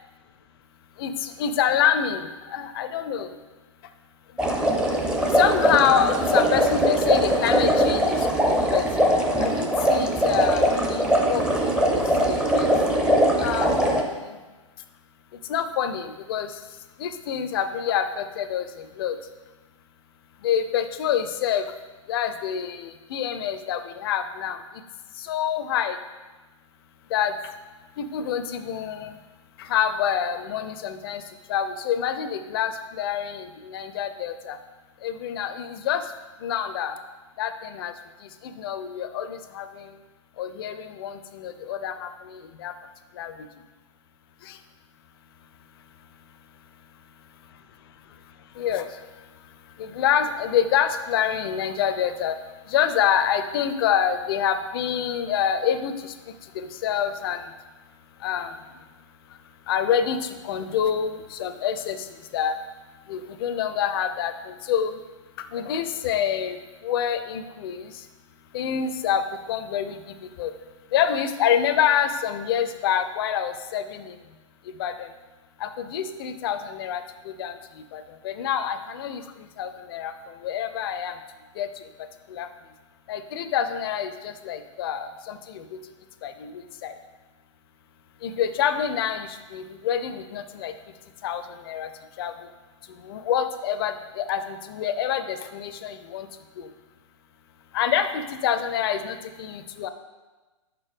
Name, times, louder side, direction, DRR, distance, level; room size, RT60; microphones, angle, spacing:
voice 1, 1.0-3.3 5.3-8.1 8.4-8.8 9.4-12.7 13.4-13.9 15.5-16.5 17.0-19.2 20.4-21.6 22.1-24.6 25.2-26.0 27.1-27.3 28.0-29.1 29.6-31.2 31.5-34.6 35.0-36.0 36.4-36.9 37.4-37.9 38.4-39.9 40.4-42.7 43.2-43.3 44.5-44.6 48.6-48.8 49.8-52.4 52.7-56.1 56.5-57.4 58.2-58.5 59.7-62.0 62.3-62.5 63.1-64.9 65.5-66.6 66.8-67.9 68.5-69.2 69.5-70.0 70.4-70.5 70.9-74.1 74.8-75.1 75.6-77.6 77.9-79.2 79.6-80.1 80.4-81.1 81.6-81.7 82.3-82.5 83.1-85.8 86.2-86.9 88.2-90.7 91.2-91.9 92.2-92.3 93.0-96.3 96.6-96.7 97.7-99.9, left 8 dB, 45° left, 9 dB, 0.5 m, -26 dB
sound 1, 4.4-14.0, equal, 5° right, 0.6 m, -21 dB
5.4 x 4.5 x 5.0 m, 1.2 s
figure-of-eight pair, 120°, 17 cm